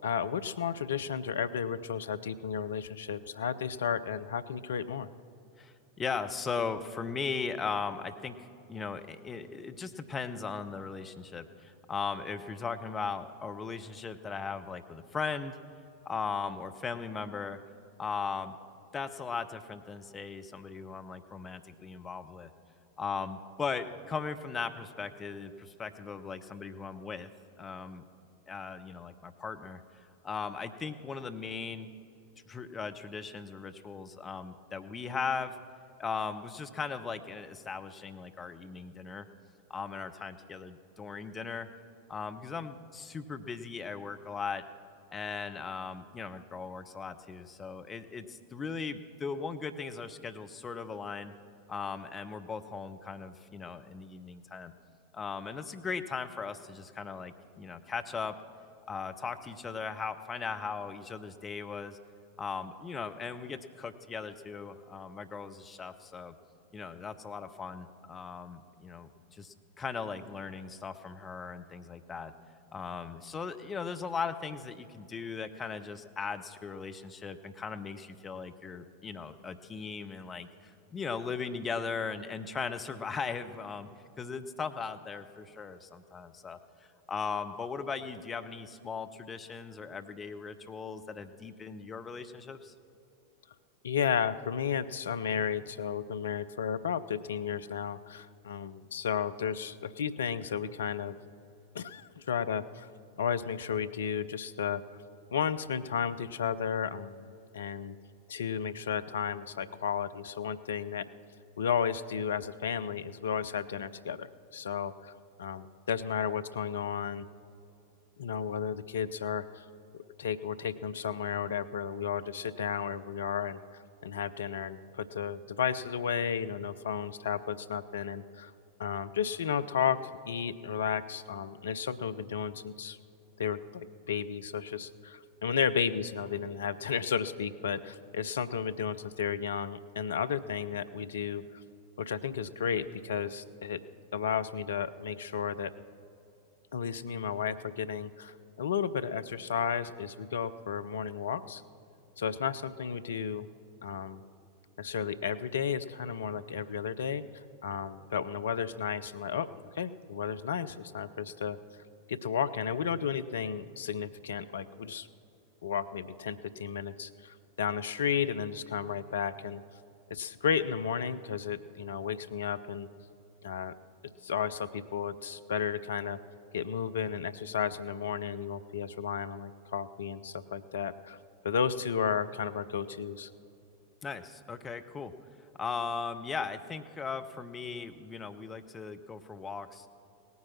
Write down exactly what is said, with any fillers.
Uh, which small traditions or everyday rituals have deepened your relationships? How did they start, and how can you create more? Yeah, so for me, um, I think, you know, it, it just depends on the relationship. Um, if you're talking about a relationship that I have like with a friend um, or a family member, um, that's a lot different than say somebody who I'm like romantically involved with. Um, but coming from that perspective, the perspective of like somebody who I'm with, um, uh, you know, like my partner, um, I think one of the main tr- uh, traditions or rituals um, that we have um, was just kind of like uh, establishing like our evening dinner um, and our time together during dinner. Um, because I'm super busy, I work a lot, and um, you know my girl works a lot too. So it, it's really the one good thing is our schedules sort of align, um, and we're both home kind of you know in the evening time, um, and it's a great time for us to just kind of like you know catch up, uh, talk to each other, how find out how each other's day was, um, you know, and we get to cook together too. Um, my girl is a chef, so you know that's a lot of fun. Um, you know, just kind of like learning stuff from her and things like that. Um, so you know, there's a lot of things that you can do that kind of just adds to a relationship and kind of makes you feel like you're you know a team and like you know living together and, and trying to survive because it's tough out there for sure sometimes. So. Um, but what about you? Do you have any small traditions or everyday rituals that have deepened your relationships? Yeah, for me, it's I'm married, so we've been married for about fifteen years now. Um, so there's a few things that we kind of try to always make sure we do. Just uh, one, spend time with each other, um, and two, make sure that time is like quality. So one thing that we always do as a family is we always have dinner together. So um, doesn't matter what's going on, you know, whether the kids are take we're taking them somewhere or whatever, we all just sit down wherever we are and and have dinner and put the devices away, you know, no phones, tablets, nothing, and um, just you know talk, eat, relax. Um, and it's something we've been doing since they were like babies. So it's just and when they were babies, you know, they didn't have dinner, so to speak, but it's something we've been doing since they were young. And the other thing that we do, which I think is great because it allows me to make sure that at least me and my wife are getting a little bit of exercise is we go for morning walks. So it's not something we do um, necessarily every day. It's kind of more like every other day. Um, but when the weather's nice, I'm like, oh, okay, the weather's nice. It's time for us to get to walking. And we don't do anything significant. Like we just walk maybe ten, fifteen minutes down the street and then just come right back. And it's great in the morning because it, you know, wakes me up and uh, it's I always tell people it's better to kind of get moving and exercise in the morning. You won't be as reliant on like coffee and stuff like that. But those two are kind of our go-tos. Nice. Okay, cool. Um, yeah, I think uh, for me, you know, we like to go for walks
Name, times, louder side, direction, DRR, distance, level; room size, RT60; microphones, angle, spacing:
voice 1, 0.0-5.1 93.8-101.2 101.7-102.9 103.2-104.8 105.3-108.0 108.3-111.1 111.6-115.1 115.4-117.3 118.2-119.6 119.9-123.6 124.0-128.5 128.8-130.0 130.3-133.0 133.4-141.6 142.0-143.8 144.1-145.7 146.7-151.6 152.2-153.5 153.8-154.2 154.8-157.2 157.6-159.5 159.7-161.6 162.1-165.1 165.6-169.6 170.1-172.9 173.4-173.7 174.0-176.2 176.5-181.2 181.4-183.3, left 7 dB, 65° left, 12 dB, 0.5 m, -33 dB
voice 2, 5.6-15.6 16.0-17.6 18.0-18.6 18.9-22.5 23.0-27.3 27.6-28.0 28.5-29.8 30.2-31.9 32.5-35.6 36.0-39.3 39.7-41.7 42.1-44.6 45.1-51.3 51.7-54.7 55.1-58.3 58.9-62.0 62.4-66.3 66.7-72.3 72.7-83.9 84.2-86.6 87.1-92.7 184.0-185.1 185.6-189.9, left 5 dB, 20° left, 8 dB, 0.8 m, -38 dB
17.5 x 9.4 x 6.0 m, 2.8 s
figure-of-eight pair, 90°, 0 cm